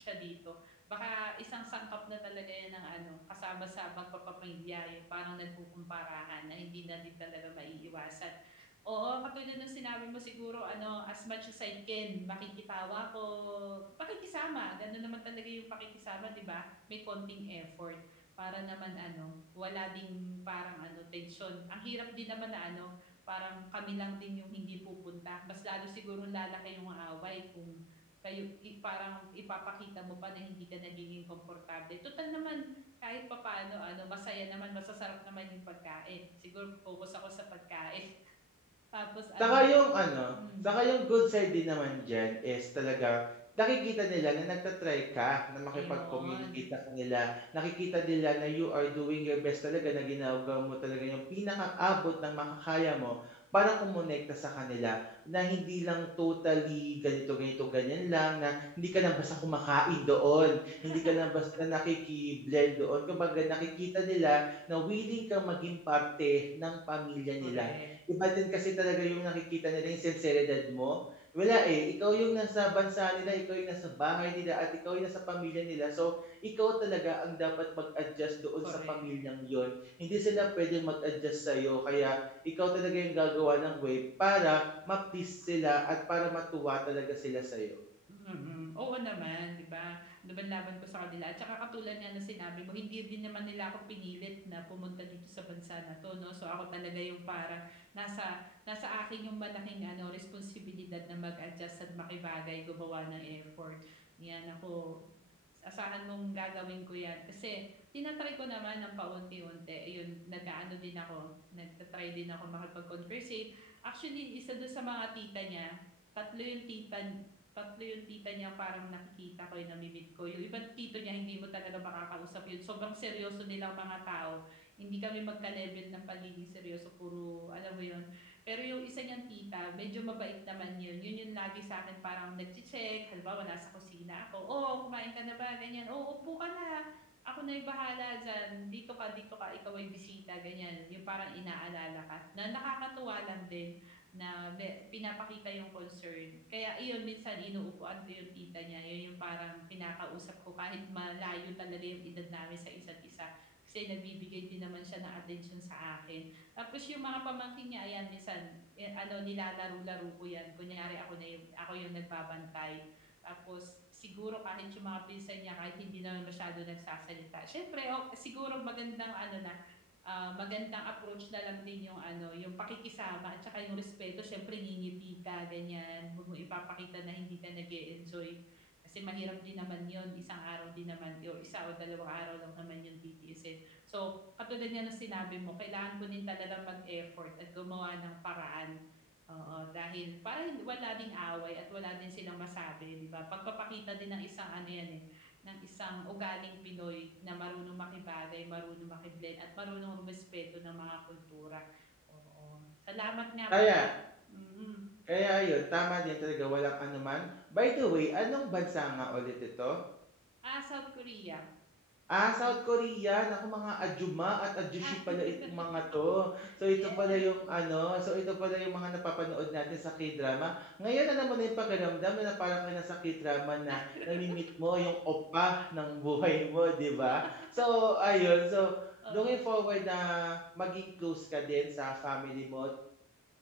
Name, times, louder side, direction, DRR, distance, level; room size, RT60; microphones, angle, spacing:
voice 1, 0.0-27.8 28.2-32.7 33.0-38.3 38.9-39.7 40.3-40.7 45.7-46.6 60.8-61.1 63.4-63.7 67.4-67.9 78.6-79.1 88.1-105.1 105.6-115.8 116.2-117.2 117.5-169.8 170.0-188.8 189.3-203.9 204.3-204.9 210.4-211.5 212.4-212.5 214.8-215.5 216.4-217.2 223.7-224.4 227.1-227.2 229.0-229.3, right 2 dB, 25° right, 2 dB, 0.9 m, -44 dB
voice 2, 39.4-40.4 40.6-43.2 43.6-67.7 68.1-71.0 71.3-79.7 80.0-82.2 82.6-87.7 203.5-203.9 205.1-209.8 212.1-223.8 224.1-227.2 227.6-232.7, right 1 dB, 10° right, -3 dB, 0.6 m, -32 dB
5.0 x 4.5 x 4.4 m, 0.68 s
head